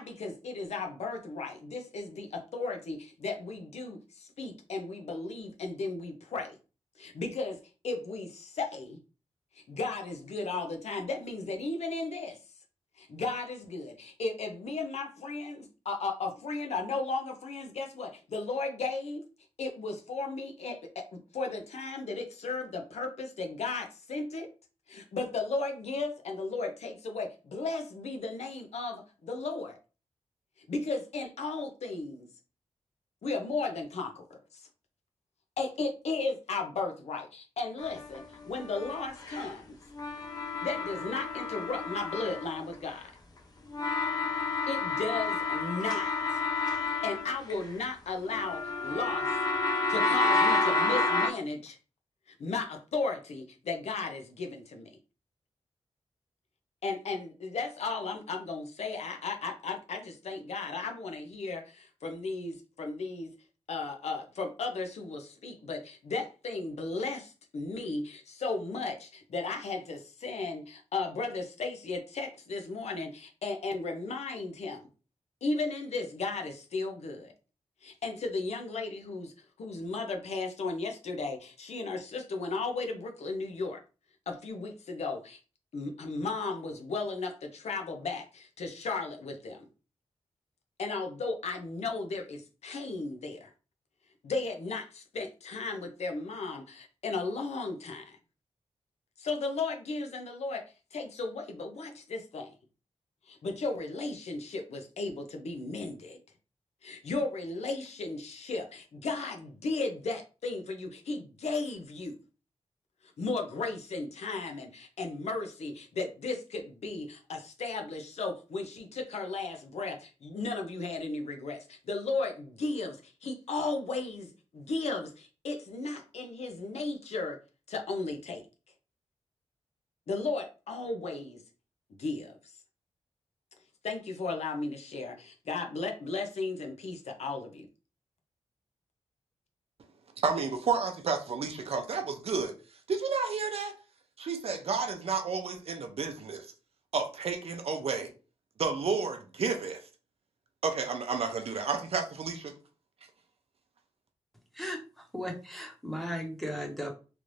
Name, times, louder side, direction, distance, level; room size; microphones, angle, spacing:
voice 1, 0.0-6.6 7.0-7.6 7.8-9.0 9.5-12.4 13.0-19.2 19.6-24.5 24.9-29.8 30.7-32.3 33.2-34.2 34.5-34.7 35.6-39.8 40.6-43.1 44.7-46.4 46.8-49.4 49.9-51.8 52.4-54.9 56.8-63.3 63.7-74.9 75.4-77.3 77.8-79.3 79.6-83.8 84.3-85.4 85.7-89.6 90.8-93.5 94.2-98.2 99.2-100.6 100.9-102.5 103.3-106.2 106.8-112.2 113.2-127.4 127.7-128.4 130.1-131.4 131.9-132.4 133.8-137.7, left 3 dB, 80° left, 0.7 m, -35 dB
sound 1, 37.8-39.5 39.9-43.0 43.7-47.9 48.3-51.3, left 3 dB, 35° left, 0.6 m, -30 dB
voice 2, 140.2-142.5 142.9-143.7 144.2-146.5 146.9-148.1 148.6-149.8 150.6-152.5, right 5 dB, 65° right, 0.6 m, -31 dB
voice 3, 155.1-156.9, equal, ahead, 0.9 m, -36 dB
3.1 x 2.6 x 3.1 m
wide cardioid pair, 120°, 11 cm